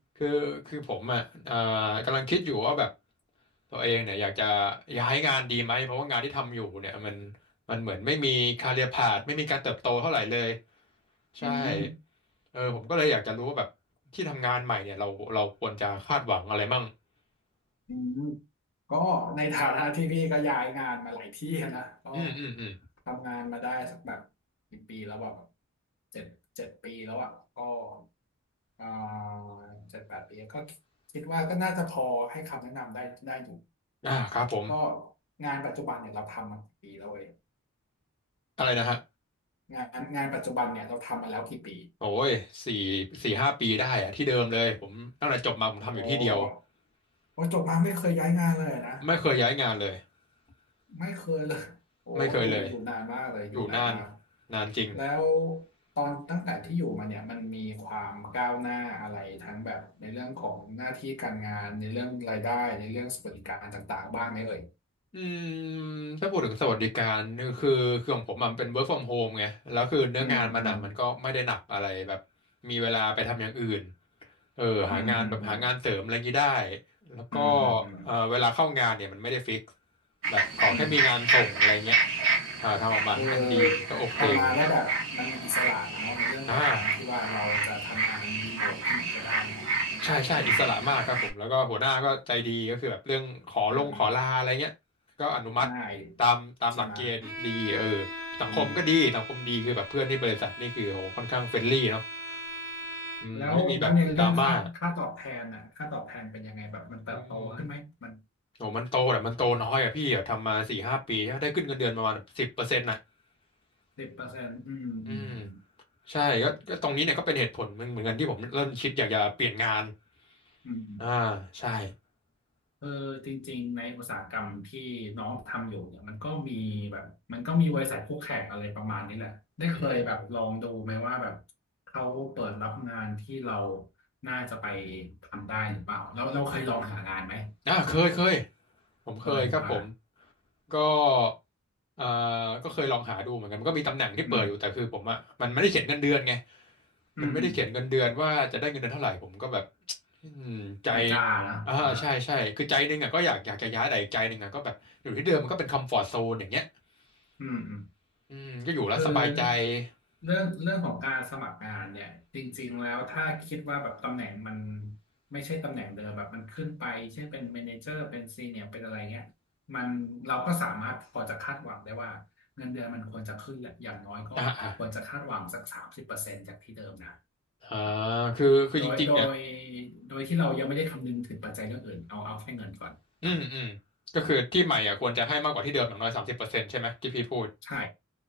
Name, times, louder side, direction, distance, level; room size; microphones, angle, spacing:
voice 1, 0.2-2.9 3.7-7.3 7.7-10.6 11.4-11.9 12.5-13.6 14.1-16.9 22.1-22.7 34.0-34.7 38.6-39.0 42.0-46.5 49.0-50.0 52.1-52.7 53.5-54.0 54.5-54.9 65.1-72.2 72.6-73.9 74.6-76.8 77.0-79.6 80.3-82.0 82.6-84.5 86.5-86.8 90.0-94.7 95.2-95.7 96.2-98.1 98.4-102.0 102.3-102.4 103.2-103.9 104.2-104.6 107.1-107.6 108.6-113.0 115.1-115.5 116.1-119.9 121.0-121.9 129.9-130.0 137.7-138.5 139.1-139.9 140.7-141.3 142.0-146.4 147.2-149.6 150.2-151.2 151.7-154.7 155.0-156.6 158.3-159.8 174.4-174.8 177.6-179.3 183.2-183.8 184.1-187.5, left 2 dB, 25° left, 0.7 m, -28 dB
voice 2, 11.4-12.0 17.9-18.4 18.9-22.4 23.1-24.2 24.7-25.5 26.1-28.0 28.8-30.7 31.1-33.6 34.7-35.1 35.4-37.3 39.7-41.9 45.9-46.6 47.4-49.1 50.9-51.8 52.1-54.1 54.9-55.7 56.0-64.7 70.2-70.9 74.9-75.6 77.3-78.1 80.7-81.0 83.1-83.9 84.2-89.7 90.4-90.7 93.7-94.0 95.6-96.1 96.8-97.1 98.5-98.8 103.3-108.2 114.0-115.6 120.6-121.1 122.8-131.4 131.9-133.8 134.2-137.5 139.2-139.8 144.2-144.5 147.2-147.6 150.9-152.1 157.4-157.9 159.0-159.6 160.2-164.9 165.3-169.3 169.7-172.2 172.6-174.5 174.8-177.2 177.8-178.0 178.8-182.9 183.2-183.4 187.7-187.9, left 3 dB, 60° left, 0.7 m, -32 dB
sound 1, 80.2-91.3, right 3 dB, 75° right, 0.8 m, -28 dB
Bowed string instrument, 97.2-103.5, left 1 dB, 15° right, 0.8 m, -39 dB
2.3 x 2.2 x 2.4 m
head